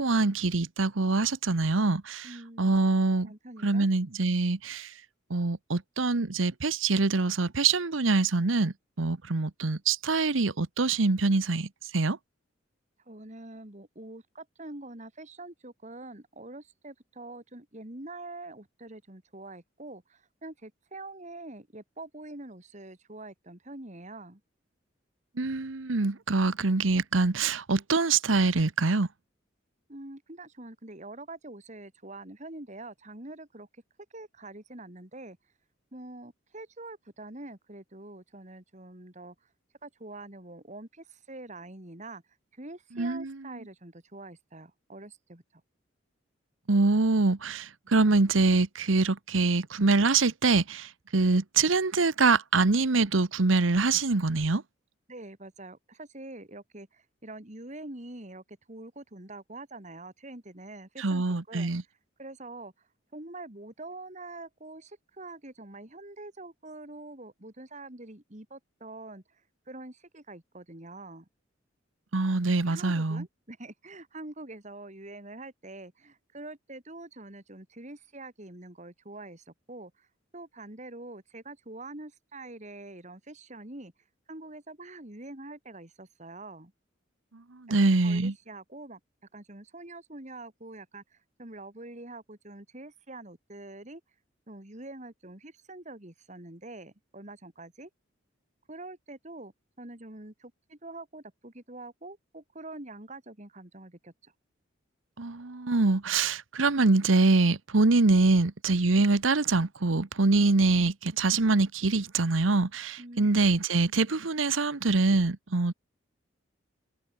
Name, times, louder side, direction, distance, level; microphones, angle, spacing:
voice 1, 0.0-2.3 2.6-3.3 3.6-4.9 5.3-12.2 25.4-29.1 43.0-43.3 46.7-54.6 61.0-61.8 72.1-73.3 87.3-88.3 105.2-115.7, right 3 dB, 85° right, 1.1 m, -24 dB
voice 2, 2.2-2.9 3.2-3.9 13.1-24.4 29.9-33.7 34.1-35.4 35.9-39.3 39.8-42.2 42.5-45.4 55.1-61.7 62.2-62.7 63.1-69.4 69.7-71.3 72.6-80.1 80.3-83.9 84.3-86.7 87.8-89.0 89.3-94.0 94.5-97.9 98.7-99.5 99.8-104.3 113.0-113.3, right 2 dB, 35° right, 2.9 m, -45 dB
head